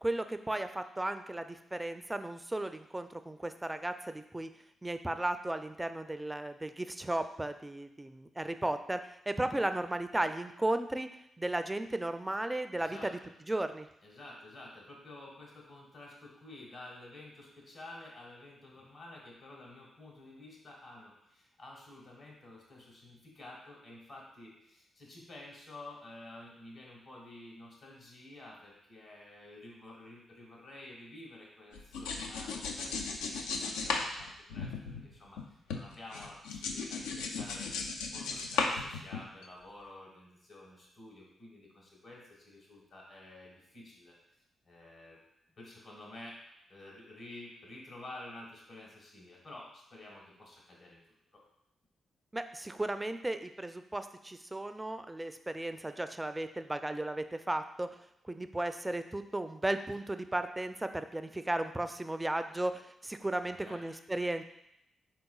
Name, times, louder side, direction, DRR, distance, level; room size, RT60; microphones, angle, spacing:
voice 1, 0.0-4.5 4.8-9.0 9.3-11.1 11.4-13.1 13.5-13.9 52.3-57.9 58.3-64.4, right 1 dB, 15° right, 9 dB, 0.3 m, -35 dB
voice 2, 12.8-13.1 14.0-44.2 44.6-45.2 45.6-46.4 46.7-51.0 51.3-51.4 63.4-63.9, left 2 dB, 65° left, -3 dB, 1.3 m, -51 dB
sound 1, 31.7-35.4 35.7-39.4, left 4 dB, 85° left, 0.3 m, -36 dB
4.7 x 3.8 x 2.3 m, 0.79 s
supercardioid pair, 45°, 0 cm